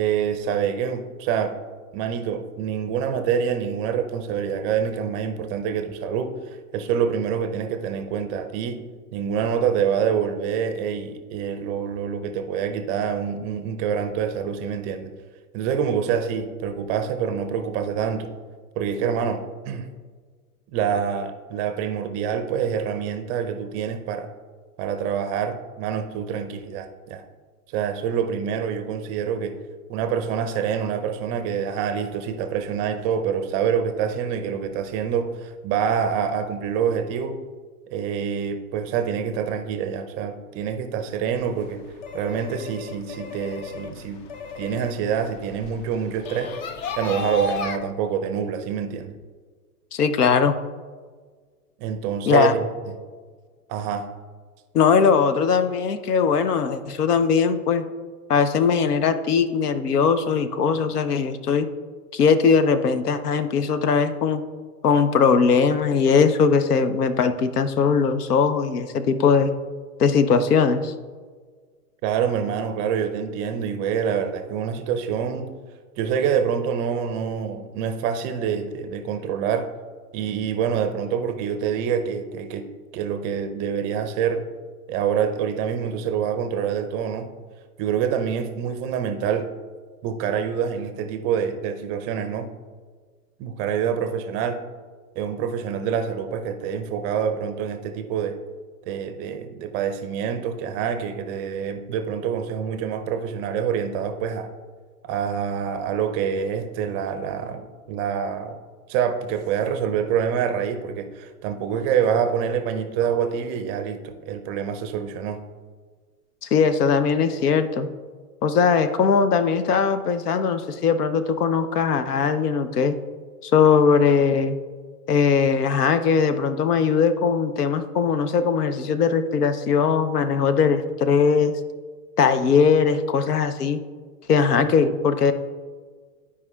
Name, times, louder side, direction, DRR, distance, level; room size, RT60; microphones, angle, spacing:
voice 1, 0.0-1.5 1.9-8.8 9.1-15.1 15.5-18.3 18.8-19.9 20.7-24.3 24.8-27.2 27.7-29.5 29.9-37.4 37.9-41.8 42.1-44.2 44.6-46.5 47.0-49.1 51.8-52.7 53.7-54.1 72.0-75.5 76.0-79.7 80.1-82.6 82.9-84.4 84.9-87.3 87.8-89.5 90.0-92.5 93.4-94.6 95.2-98.4 98.9-104.5 105.0-108.6 108.9-115.4, right 7 dB, 30° right, 7 dB, 0.5 m, -26 dB
sound 1, 41.3-47.8, left 4 dB, 35° left, 0.4 m, -34 dB
voice 2, 49.9-50.6 52.3-52.5 54.7-57.8 58.3-61.7 62.1-64.4 64.8-69.5 70.0-70.9 116.4-117.9 118.4-122.9 123.4-124.6 125.1-131.5 132.2-133.8 134.3-135.3, left 6 dB, 80° left, 11 dB, 0.7 m, -20 dB
12.5 x 4.9 x 2.3 m, 1.5 s
hypercardioid pair, 115°, 45 cm